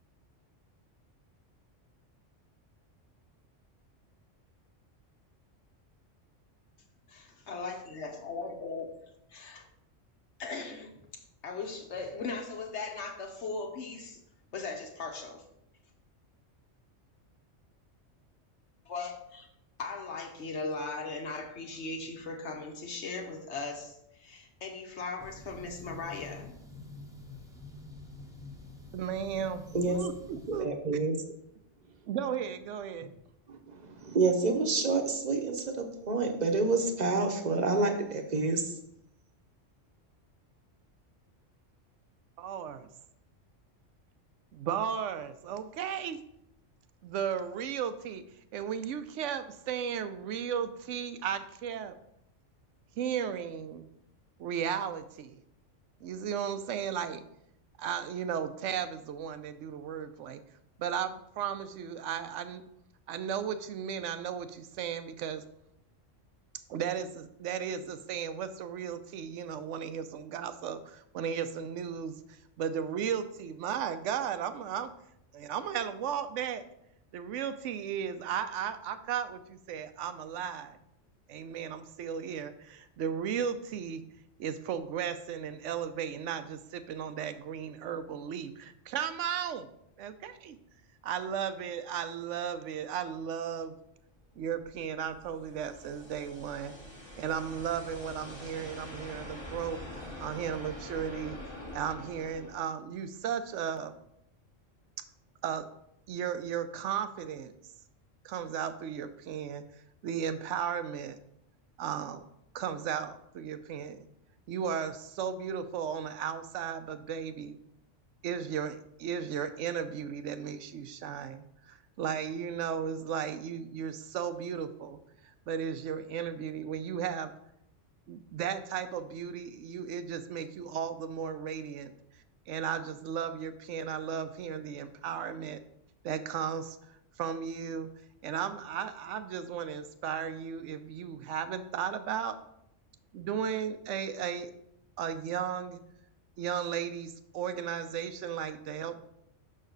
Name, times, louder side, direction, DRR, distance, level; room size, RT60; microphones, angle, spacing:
voice 1, 7.1-8.9 9.3-9.7 10.4-10.9 11.4-14.2 14.5-15.4 18.9-19.5 19.8-26.5, left 3 dB, 65° left, 3 dB, 1.3 m, -38 dB
sound 1, 25.2-30.6, left 2 dB, 5° right, 0.7 m, -48 dB
voice 2, 28.9-30.7 32.1-33.1 42.4-42.9 44.5-46.2 47.0-48.2 48.5-52.0 53.0-53.9 54.4-55.4 56.0-57.2 57.8-60.4 60.8-62.6 63.1-65.4 66.7-74.9 75.3-76.6 77.1-80.8 81.3-84.0 84.4-89.7 90.0-90.6 91.0-93.7 94.4-96.7 97.2-101.4 101.7-103.9 105.4-105.7 106.1-107.5 108.2-109.6 110.0-111.2 111.8-112.2 112.5-114.1 114.5-117.6 118.2-127.4 128.1-131.9 132.5-135.6 136.0-137.9 138.2-142.3 143.1-144.5 145.0-145.8 146.4-149.0, right 8 dB, 75° right, 11 dB, 0.9 m, -35 dB
voice 3, 30.5-31.2 33.7-38.7, right 3 dB, 40° right, 4 dB, 0.9 m, -28 dB
sound 2, 94.3-102.6, left 1 dB, 25° left, 1.2 m, -45 dB
6.5 x 5.9 x 3.9 m, 0.77 s
omnidirectional pair, 1.3 m